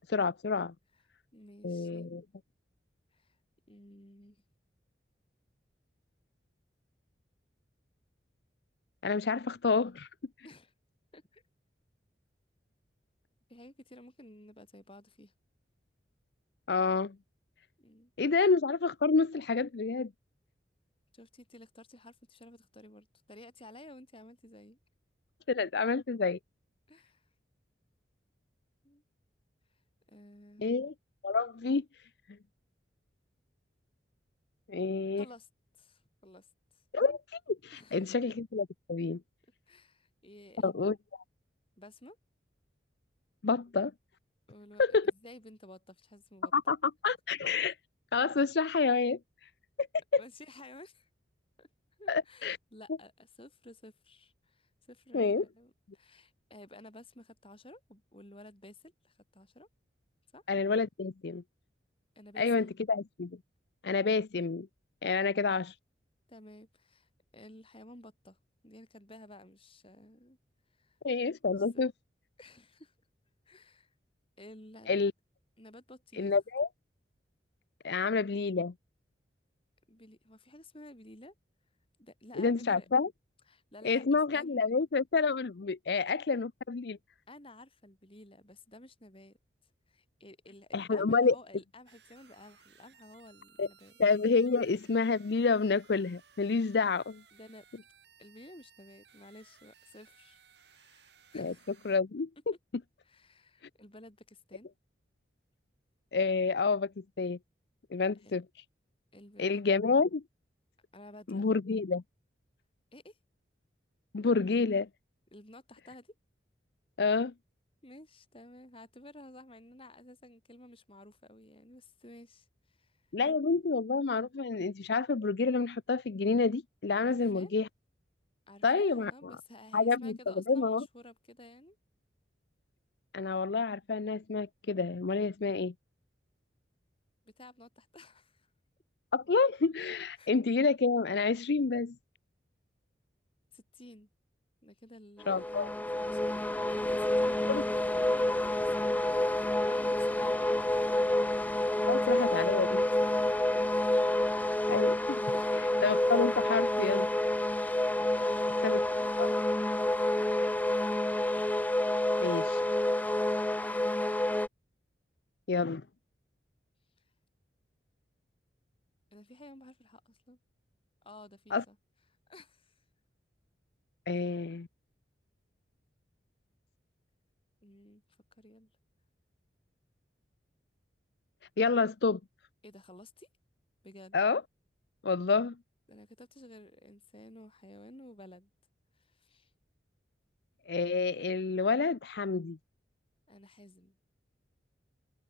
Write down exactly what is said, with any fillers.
بسرعة بسرعة. ماشي. إيه، مم. أنا مش عارفة أختار. في حاجات كتيرة ممكن نبقى زي بعض فيها. اه، مم. ايه ده، أنا مش عارفة أختار نص الحاجات بجد. شفتي انتي اللي اخترتي الحرف، انتي مش عارفة تختاري برضه، تريقتي عليا وانتي عملتي زيي. طلعت عملت زي أه... ايه يا ربي. ايه، خلصت. خلصت. انت شكلك انت اللي هتكسبين. إيه طب ال... قولي. بسمة. بطة. والو... ازاي بنت بطة؟ مفيش حد اسمه بطة. خلاص مش حيوان. ماشي حيوان. لا، صفر صفر. صفر. ماشي. آه، هيبقى انا بسمة خدت عشرة، والولد باسل خدت عشرة. صح. انا الولد باسم. انا ايوه انت باسم. كده عشرين. انا باسم. يعني انا كده عشرة. تمام. الحيوان بطة. دي انا كاتباها بقى، مش ايه مش خلاص. صفر. ال... ال... نبات بطيخ. النبات عاملة بليلة. بلي... هو في حاجة اسمها بليلة؟ ده لا، اذا على انت مش فكرة. عارفاها. لا لا إيه لا، اسمها استني. غالية بس بس انا بقول آه، اكلة انه فيها بليلة. انا عارفة البليلة، بس ده مش نبات. ال... ال... احنا القمح، امال هو إيه؟ القمح بيتعمل بقمح، القمح هو النبات. طب هي اسمها بليلة وبناكلها ماليش دعوة. ده ن... البليلة مش نبات، معلش بقى، صفر. لا، شكرا. البلد باكستان. اه آه، باكستان. يبقى انت ال... صفر. البلاد. الجمال انا بدلة. برجيلة. ايه ايه برجيلة. اللي بنقعد تحتها دي؟ اه. مش تمام، هعتبرها صح، مع ان انا اساسا كلمة مش معروفة قوي يعني، بس ماشي. لا يا بنتي والله معروفة، ان انت مش عارفة البرجيلة اللي بنحطها في الجنينة دي اللي عاملة زي عارفاه. المرجيحة. طيب عارفاها اه، ع- بس ه- هي حاجة اسمها كده اصلا، بنستخدمها اهو. مشهورة بكده يعني. انا والله عارفة انها اسمها كده، امال هي اسمها ايه بتاع بنقعد تحتها. اصلا؟ انت كده كام؟ انا عشرين بس. ستين. ده كده ان شاء الله. السكور واحد صفر. لسه واحد صفر. خلاص راحت عليا دي. ايوه. طب اختار انت حرف يلا. اكسبك. ماشي. يلا. انا في حيوان بحرف الحاء اصلا. اه ده فيه أص... صح. آه... مم، فكري يلا. يلا ستوب. ايه ده، خلصتي؟ بجد؟ اه والله. ده انا كتبتش غير انسان وحيوان وبلد. آه... الولد حمدي. انا حازم.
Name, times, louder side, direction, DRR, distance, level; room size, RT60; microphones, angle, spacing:
voice 1, 0.1-0.7 1.6-2.2 9.0-10.1 16.7-17.1 18.2-20.1 25.5-26.4 30.6-30.9 31.2-31.8 34.7-35.2 36.9-39.2 40.6-41.0 43.4-43.9 44.8-45.1 46.5-47.8 48.1-49.5 49.8-49.9 50.1-50.2 52.1-52.6 55.1-55.4 60.5-61.4 62.4-63.4 63.8-64.7 65.0-65.7 71.0-71.9 74.9-75.1 76.1-76.7 77.8-78.7 82.4-83.1 83.8-87.0 90.7-91.3 93.6-93.7 94.0-97.2 101.3-101.5 101.8-102.3 106.1-106.9 107.2-107.4 107.9-108.4 109.4-110.2 111.3-112.0 114.1-114.9 117.0-117.3 123.1-127.7 128.6-129.1 129.7-130.9 133.1-135.7 139.1-141.9 145.3-145.7 147.5-147.6 151.9-152.8 154.7-157.1 158.6-158.8 159.2-159.3 162.2-162.6 165.5-165.8 171.5-171.6 174.1-174.7 181.6-182.2 184.1-184.4 185.0-185.5 190.7-192.6, left 4 dB, 65° left, 0.5 m, -29 dB
voice 2, 1.3-2.1 3.1-3.4 3.7-4.4 10.4-10.7 11.1-11.4 13.5-15.3 17.8-18.1 21.1-24.8 26.9-27.3 28.8-29.0 30.1-30.7 35.1-35.5 35.8-36.5 36.7-36.8 37.7-38.1 39.7-41.0 41.8-42.2 44.5-46.5 50.2-51.1 51.6-51.7 52.0-59.7 60.3-60.4 62.2-62.8 66.3-68.4 68.6-70.4 70.7-71.0 71.5-71.9 72.4-72.9 73.5-73.9 74.4-74.9 75.6-76.3 79.9-81.3 82.0-82.9 83.5-84.0 84.3-84.7 87.3-89.4 89.9-94.0 97.3-97.7 98.2-101.8 103.0-104.7 108.2-108.4 109.1-109.8 110.9-111.5 112.9-113.2 115.3-116.1 117.8-123.0 127.0-127.5 128.5-131.8 137.4-138.5 140.2-140.3 143.5-144.1 144.6-145.5 146.0-149.1 149.6-151.4 151.8-153.8 155.3-155.7 158.1-160.5 163.6-164.4 165.6-165.9 169.1-170.4 171.0-171.8 172.3-172.8 174.1-174.4 177.6-178.0 178.4-178.7 182.6-183.3 183.8-184.2 185.9-188.5 188.9-189.5 193.3-194.0, left 1 dB, 30° left, 5.6 m, -54 dB
sound 1, 91.9-102.0, right 7 dB, 70° right, 4.1 m, -62 dB
sound 2, 145.3-164.5, left 1 dB, 10° left, 0.4 m, -28 dB
open air
head